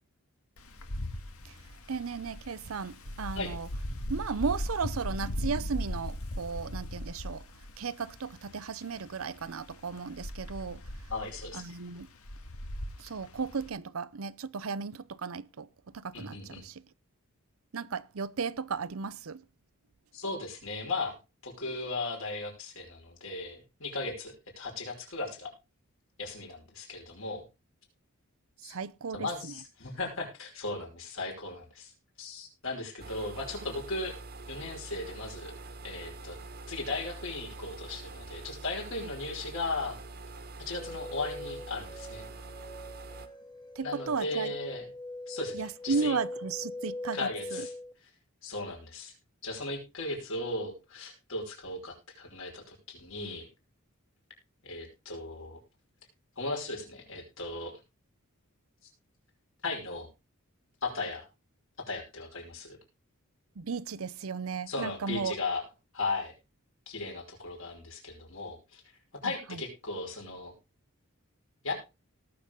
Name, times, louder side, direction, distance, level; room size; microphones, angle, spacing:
Wind, 0.6-13.7, left 1 dB, 85° left, 2.0 m, -39 dB
voice 1, 1.9-3.7 4.1-7.4 7.8-10.8 11.5-12.1 13.0-16.8 17.7-19.4 28.7-29.5 43.8-44.5 45.5-47.7 63.6-65.4 69.5-69.6, right 5 dB, 75° right, 0.6 m, -35 dB
voice 2, 11.1-11.6 16.1-16.6 20.1-21.2 21.4-25.5 26.2-27.4 28.6-28.7 29.1-31.9 32.2-34.1 34.5-35.5 35.8-36.4 36.7-40.0 40.6-42.3 43.8-44.9 45.3-46.2 47.1-47.7 48.0-48.1 48.4-49.1 49.4-53.5 54.6-55.6 56.4-57.7 59.6-60.1 60.8-61.3 61.9-62.8 64.7-65.6 65.9-66.3 66.9-68.8 69.2-70.5 71.6-71.7, left 3 dB, 65° left, 5.4 m, -37 dB
sound 1, 33.0-43.3, right 3 dB, 45° right, 1.4 m, -45 dB
sound 2, 40.8-47.9, left 1 dB, 20° left, 1.4 m, -42 dB
18.5 x 7.0 x 3.8 m
head